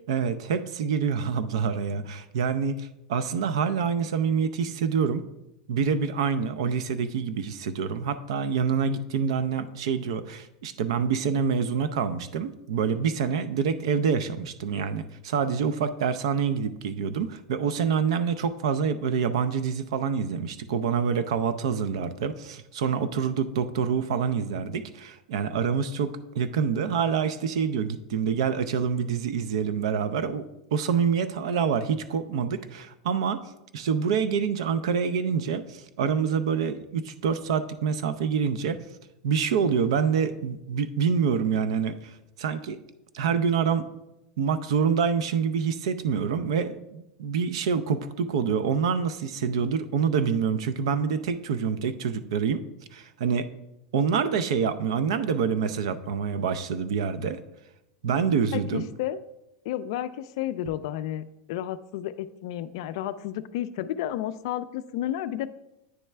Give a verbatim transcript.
Evet, hepsi giriyor abla araya. Yani aslında hala aynı samimiyeti hissediyorum. Birebir aynı o lisedeki gibi hissediyorum. Hatta yanına gittiğimde annem şey diyor, işte ben bir sene mezuna kalmıştım. Böyle bir sene direkt evde yaşamıştım yani. Sadece ufak dershaneye gidip geliyordum. Ve o sene annemle çok fazla böyle yabancı dizi falan izlemiştik. O bana böyle kahvaltı hazırlardı. Sonra otururduk Doktor Who falan izlerdik. Yani aramız çok yakındı. Hala işte şey diyor gittiğimde, gel açalım bir dizi izleyelim beraber. O, o samimiyet hala var. Hiç kopmadık. Ama işte buraya gelince, Ankara'ya gelince, aramıza böyle üç dört saatlik mesafe girince bir şey oluyor. Ben de bi- bilmiyorum yani, hani sanki her gün aramak zorundaymışım gibi hissetmiyorum ve bir şey, kopukluk oluyor. Onlar nasıl hissediyordur onu da bilmiyorum. Çünkü ben bir de tek çocuğum, tek çocuklarıyım. Hani onlar da şey yapmıyor. Annem de böyle mesaj atmamaya başladı bir yerde. Ben de Belki üzüldüm. işte yok belki şeydir o da hani rahatsız etmeyeyim yani rahatsızlık değil tabii de ama o sağlıklı sınırlar bir de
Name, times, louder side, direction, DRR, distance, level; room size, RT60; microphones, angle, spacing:
voice 1, 0.1-5.2 5.7-33.4 33.7-38.8 39.2-42.8 43.1-43.8 44.4-52.6 52.9-53.5 53.9-57.4 58.0-58.9, right 6 dB, 80° right, 12 dB, 0.4 m, -26 dB
voice 2, 58.5-59.2 59.7-61.2 61.5-65.5, left 12 dB, 65° left, 13 dB, 0.3 m, -31 dB
9.2 x 3.2 x 3.3 m, 0.90 s
supercardioid pair, 145°, 3 cm